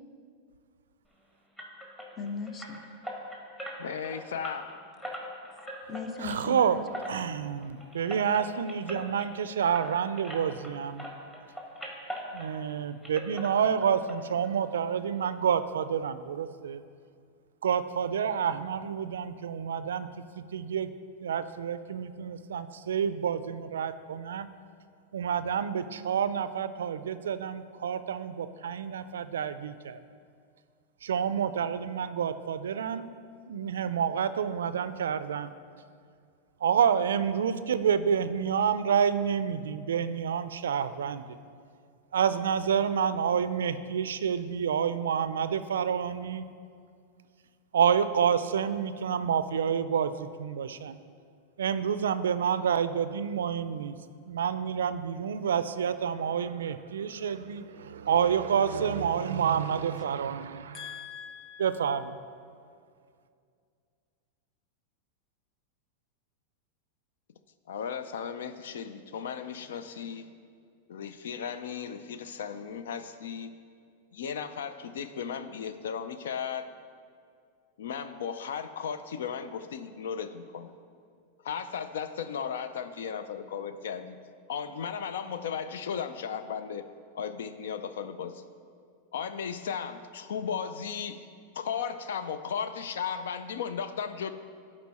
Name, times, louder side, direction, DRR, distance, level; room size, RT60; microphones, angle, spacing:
sound 1, 1.6-10.7 11.0-12.8 13.0-14.1 14.4-14.5 15.0-15.1 15.4-15.5, equal, 10° left, 1.6 m, -41 dB
voice 1, 2.2-2.8 5.9-6.8 60.7-61.7, left 5 dB, 30° left, 8 dB, 0.7 m, -38 dB
voice 2, 3.8-4.7 67.7-70.3 70.9-73.5 74.1-76.7 77.8-80.7 81.4-84.2 84.5-86.8 87.1-88.5 89.1-91.2 91.6-94.3, left 7 dB, 80° left, 11 dB, 0.4 m, -35 dB
voice 3, 6.2-6.8 7.1-11.1 12.3-16.8 17.6-20.1 20.4-20.9 21.2-24.5 25.1-30.0 31.0-33.1 33.5-35.5 36.6-41.2 42.1-46.4 47.7-51.0 51.6-54.0 54.3-61.0 61.6-62.2, right 7 dB, 85° right, 13 dB, 0.3 m, -28 dB
11.0 x 4.3 x 4.1 m, 2.3 s
hypercardioid pair, 110°, 0 cm